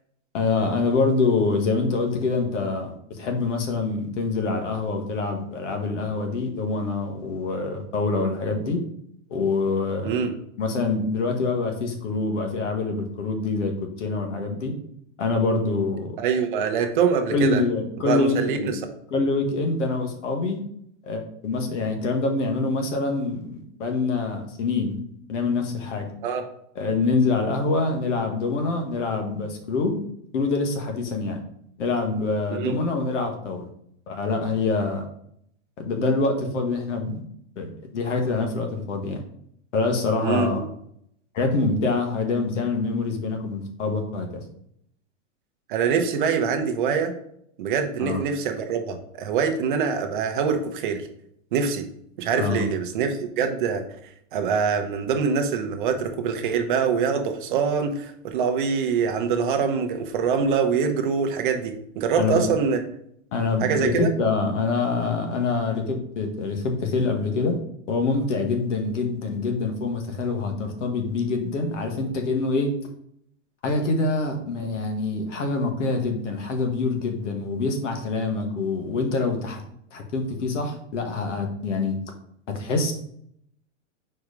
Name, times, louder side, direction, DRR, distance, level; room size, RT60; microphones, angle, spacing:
voice 1, 0.3-8.8 9.3-10.1 10.6-13.7 14.0-14.7 15.2-16.1 17.3-18.7 19.1-20.6 21.1-25.0 25.3-26.1 26.7-29.9 30.3-31.4 31.8-33.7 34.1-35.0 35.8-37.2 37.6-39.2 39.7-40.6 41.3-44.4 48.0-48.2 52.3-52.7 62.2-62.5 63.3-67.6 67.9-72.7 73.6-79.6 79.9-81.9 82.5-82.9, left 3 dB, 70° left, 4 dB, 1.5 m, -25 dB
voice 2, 16.2-17.6 18.0-18.8 26.2-26.5 32.5-32.8 40.2-40.5 45.7-47.1 47.6-51.1 51.5-51.9 52.2-53.9 54.3-62.8 63.6-64.1, right 6 dB, 40° right, 5 dB, 0.8 m, -24 dB
4.7 x 4.4 x 5.0 m, 0.71 s
supercardioid pair, 170°, 38 cm